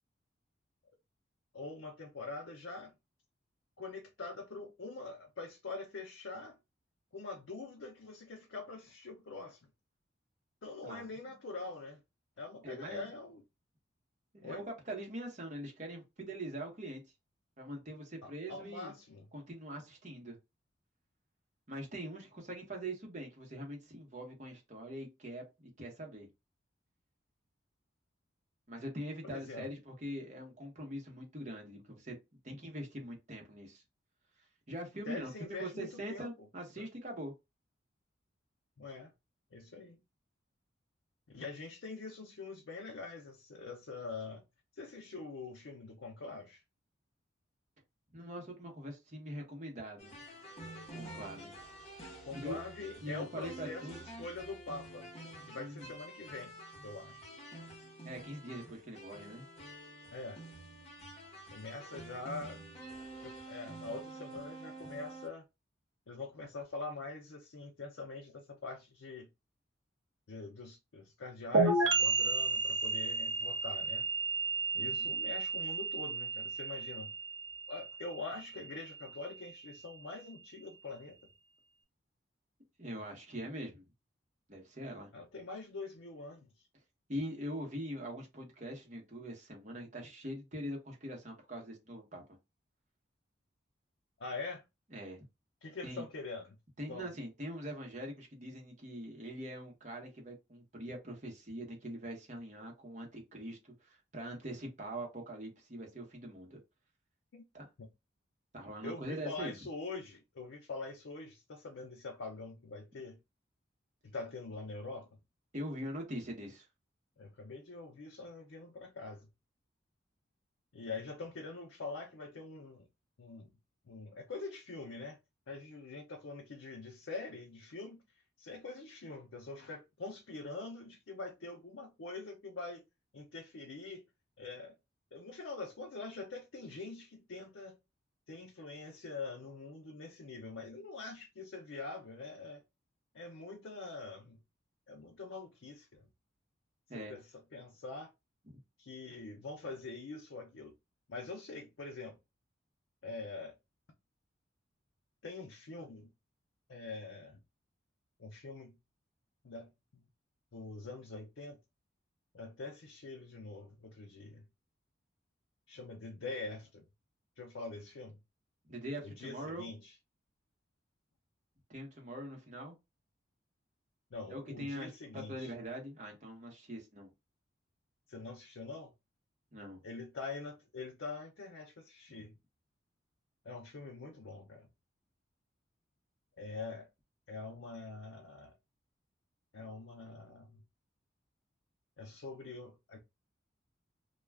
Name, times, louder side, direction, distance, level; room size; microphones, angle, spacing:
voice 1, 1.5-2.9 3.8-6.6 7.1-9.7 10.6-12.0 12.4-13.4 14.4-14.6 18.2-19.3 29.3-29.7 35.1-36.3 36.8-36.9 38.8-39.1 39.5-40.0 41.3-44.4 44.8-46.6 52.2-55.1 55.5-56.6 56.8-57.2 60.1-60.4 61.5-62.6 63.2-65.5 66.1-69.3 70.3-74.1 74.7-77.1 77.7-81.2 85.1-86.7 94.2-94.6 95.6-96.6 96.9-97.1 107.3-107.5 107.8-107.9 108.8-113.2 114.0-115.2 117.2-119.3 120.7-122.9 123.2-123.5 123.9-125.2 125.5-132.9 133.1-134.1 134.4-134.7 135.1-137.8 138.3-142.6 143.1-144.4 144.9-146.1 146.9-148.1 148.8-150.7 151.1-152.2 153.0-153.5 155.2-156.1 156.7-157.4 158.2-158.8 159.4-160.1 160.5-161.6 162.3-164.5 165.7-166.9 167.4-168.2 169.0-169.9 174.1-175.5 178.1-178.9 179.8-182.3 183.4-184.7 186.4-186.9 187.3-188.5 189.5-190.6 192.0-193.0, left 3 dB, 80° left, 0.5 m, -44 dB
voice 2, 12.6-13.1 14.3-17.0 17.6-18.9 19.3-20.4 21.7-26.3 28.7-32.2 32.4-33.8 34.7-37.3 48.1-50.2 50.9-51.5 52.3-52.6 53.0-54.0 55.5-55.9 58.0-59.4 74.8-75.1 82.8-83.8 84.5-85.1 87.1-92.2 94.9-95.2 95.8-96.0 96.8-106.6 107.5-107.7 108.5-109.6 115.5-116.7 146.9-147.1 168.7-169.7 171.7-172.7 174.3-177.1 179.5-179.8, equal, 35° right, 0.9 m, -43 dB
sound 1, 50.0-65.3, right 1 dB, 30° left, 0.9 m, -49 dB
sound 2, 71.5-79.1, right 3 dB, 85° right, 0.8 m, -32 dB
2.3 x 2.2 x 3.3 m
head